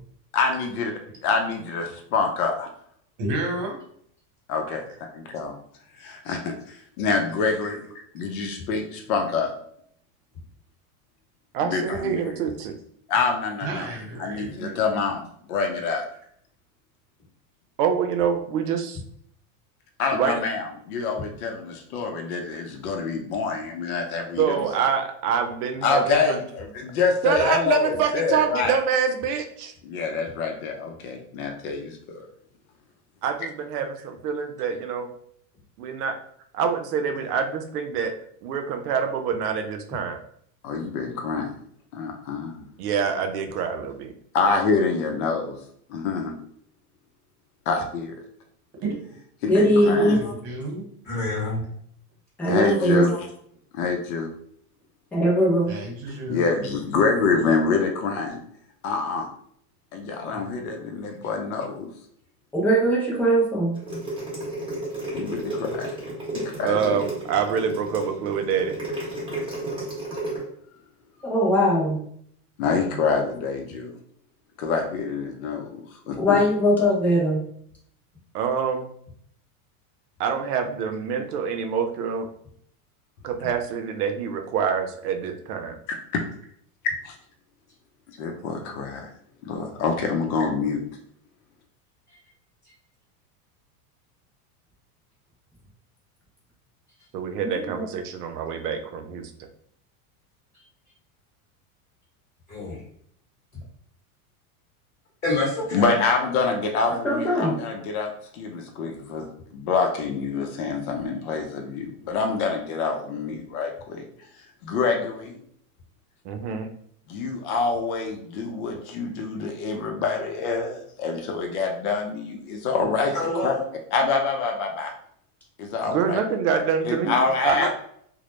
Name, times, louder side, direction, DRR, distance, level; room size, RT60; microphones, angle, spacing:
voice 1, 0.3-0.9 1.2-2.7 4.5-4.8 5.1-5.5 6.0-9.5 11.6-12.3 13.1-13.9 14.2-16.0 20.0-24.7 25.8-28.7 29.8-32.3 40.6-41.5 41.9-42.7 44.3-45.6 45.9-46.3 47.7-48.1 49.4-50.3 52.5-53.3 53.7-54.3 56.3-58.4 58.8-59.3 59.9-61.9 63.9-64.0 65.1-66.0 66.3-67.0 72.6-73.9 74.6-76.4 85.9-86.0 86.8-87.1 88.2-89.1 89.4-90.8 105.7-109.3 109.5-114.0 114.6-115.4 117.1-123.1 123.4-123.5 123.9-124.9 125.6-126.2 126.5-127.7, left 4 dB, 70° left, 3 dB, 0.6 m, -26 dB
voice 2, 3.2-3.8 4.7-4.8 7.3-7.4 11.9-12.0 13.6-14.7 15.7-15.9 48.8-49.0 49.8-50.9 55.7-56.5 60.3-60.4 81.1-81.2, right 2 dB, 50° right, -1 dB, 1.1 m, -32 dB
voice 3, 11.5-12.8 17.8-19.0 20.1-20.4 24.4-26.4 27.2-29.7 33.2-35.1 35.8-36.2 36.5-40.2 42.8-44.1 66.6-68.8 78.3-78.9 80.2-82.3 83.2-85.8 97.1-99.3 116.2-116.7 125.9-127.7, right 7 dB, 85° right, 7 dB, 0.6 m, -26 dB
voice 4, 49.5-50.2 52.4-53.1 55.1-55.7 62.5-63.8 71.2-72.0 76.2-77.4 97.4-97.8 106.9-107.5, equal, 5° left, -4 dB, 0.3 m, -20 dB
voice 5, 51.0-51.6 92.1-92.2 100.5-100.6 102.5-102.8 105.2-106.0 123.1-123.6, left 2 dB, 20° left, -7 dB, 1.0 m, -27 dB
sound 1, 63.7-70.4, right 1 dB, 10° right, 0.8 m, -32 dB
2.1 x 2.0 x 3.0 m, 0.65 s
supercardioid pair, 125°, 45 cm